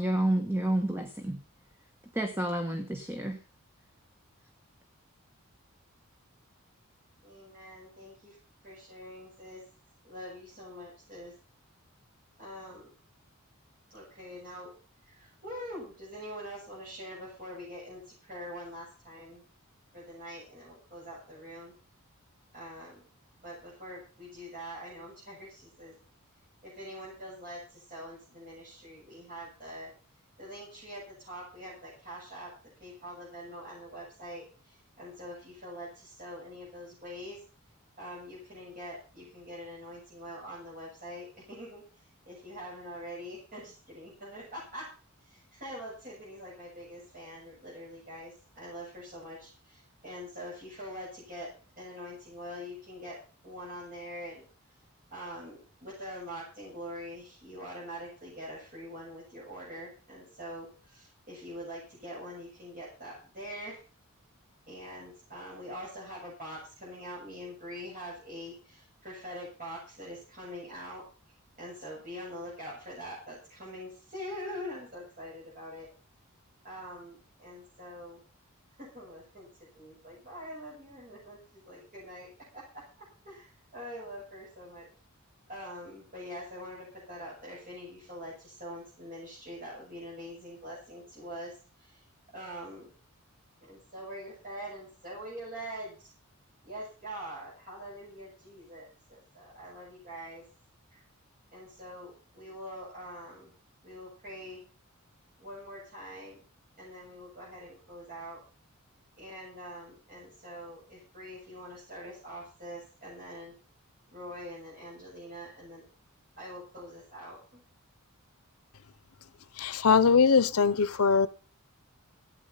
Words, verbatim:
your own your own blessing. But that's all I wanted to share. Amen. Thank you for sharing, sis. Love you so much, sis. Um. Okay, now, woo, does anyone else want to share before we get into prayer one last time for the night, and then we'll close out the room? Um. But before we do that, I know I'm tired. She says, if anyone feels led to sow into the ministry, we have the the link tree at the top. We have the Cash App, the PayPal, the Venmo, and the website. And so if you feel led to sow any of those ways, um, you can get you can get an anointing oil on the website if you haven't already. I'm just kidding. I love Tiffany's like my biggest fan, literally, guys. I love her so much. And so if you feel led to get an anointing oil, you can get one on there. And um, with the Unlocked in Glory, you automatically get a free one with your order. And so if you would like to get one, you can get that there. And um, we also have a box coming out. Me and Bree have a prophetic box that is coming out. And so be on the lookout for that. That's coming soon. I'm so excited about it. Um, and so... Tiffany's like, bye, I love you. And she's like, good night. I love her so much. Um, but yes, I wanted to put that out there. If any of you feel led to sow into the ministry, that would be an amazing blessing to us. Um, and so are you fed, and so are you led. Yes, God. Hallelujah, Jesus. So, I love you guys. And so we will um, we will pray one more time, and then we will go ahead and close out. And um, and so if Bree, if you want to start us off, sis, and then Roy, and then Angelina, and then I will close us out. Father, we just thank you for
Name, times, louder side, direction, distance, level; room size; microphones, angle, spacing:
voice 1, 0.0-1.4 2.1-3.4, right 1 dB, 10° right, 1.2 m, -29 dB
voice 2, 7.2-8.4 8.6-9.6 10.0-11.3 12.4-12.9 13.9-14.7 15.0-19.4 19.9-21.7 22.5-23.0 23.4-25.9 26.6-29.9 30.4-32.5 32.8-37.4 38.0-44.9 45.2-51.5 51.8-53.2 53.4-54.4 55.1-63.8 64.7-71.0 71.6-75.9 76.6-78.2 78.8-79.5 79.8-84.9 85.5-92.0 92.3-92.9 93.6-96.1 96.6-100.4 100.9-101.0 101.5-103.5 103.8-104.6 105.4-106.4 106.8-108.4 109.2-113.6 114.1-115.8 116.4-117.6, equal, 40° right, 7.1 m, -44 dB
voice 3, 119.6-121.3, left 5 dB, 85° left, 0.7 m, -22 dB
15.0 x 9.2 x 5.7 m
head